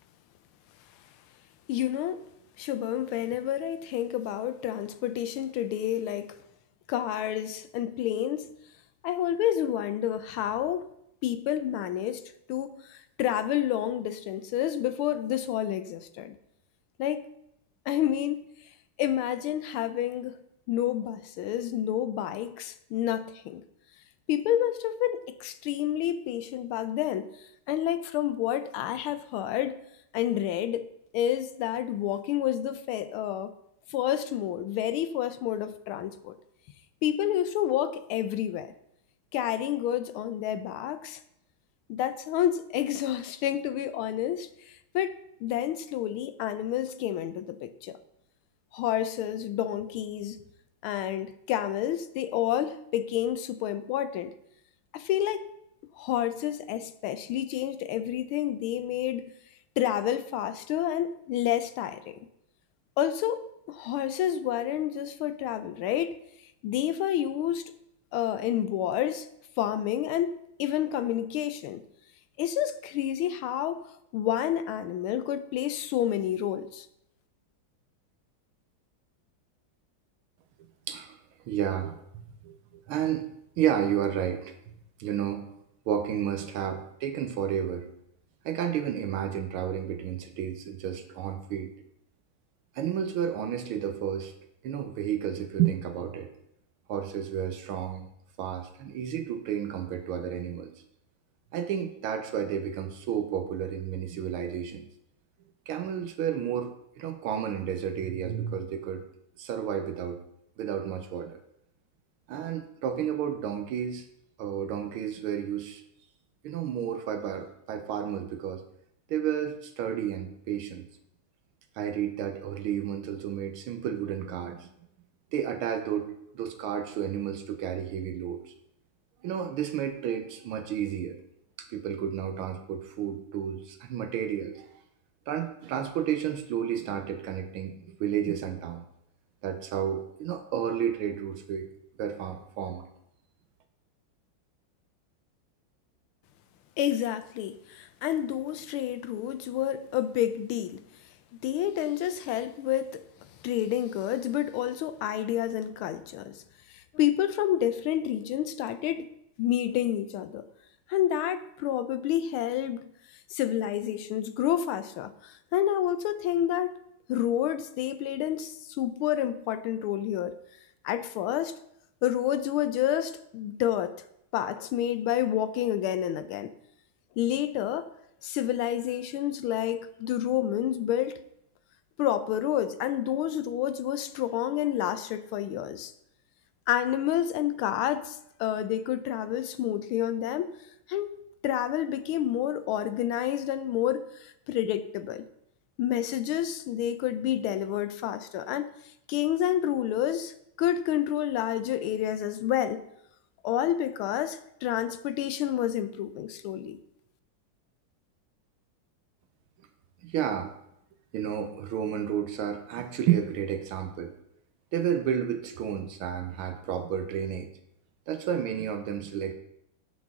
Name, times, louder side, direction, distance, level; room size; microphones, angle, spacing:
voice 1, 1.7-2.2 2.6-6.4 6.9-8.5 9.0-10.9 11.2-16.4 17.0-17.2 17.9-18.4 19.0-20.4 20.7-23.6 24.3-27.3 27.7-29.8 30.1-30.9 31.1-33.5 33.9-36.3 37.0-38.7 39.3-41.2 41.9-44.5 44.9-45.2 45.4-48.0 48.7-50.4 50.8-54.3 54.9-55.5 56.0-59.3 59.8-62.2 63.0-63.4 63.7-66.1 66.6-67.6 68.1-69.3 69.6-70.3 70.6-71.8 72.4-73.8 74.1-76.9 146.8-150.8 151.4-153.0 153.4-156.4 156.9-159.1 159.4-160.4 160.9-162.8 163.3-166.7 167.1-170.4 170.8-171.6 172.0-173.9 174.3-176.5 177.2-177.9 178.2-181.2 182.0-185.9 186.7-190.5 190.9-191.1 191.4-195.2 195.8-198.7 199.1-202.8 203.4-206.8, left 11 dB, 85° left, 1.4 m, -29 dB
voice 2, 81.5-82.6 82.9-83.3 83.6-84.5 85.0-85.4 85.9-87.9 88.4-91.7 92.7-94.3 94.6-96.3 96.9-98.1 98.4-100.7 101.5-104.8 105.7-109.0 109.4-110.2 110.6-111.4 112.3-114.0 114.4-115.8 116.4-118.6 119.1-120.9 121.8-124.7 125.3-126.1 126.3-128.5 129.2-131.2 131.6-134.7 135.3-138.9 139.4-141.7 142.0-142.9 210.0-210.5 211.1-214.1 214.7-217.5 218.1-219.3, right 9 dB, 90° right, 1.6 m, -31 dB
12.0 x 4.1 x 3.6 m
omnidirectional pair, 2.3 m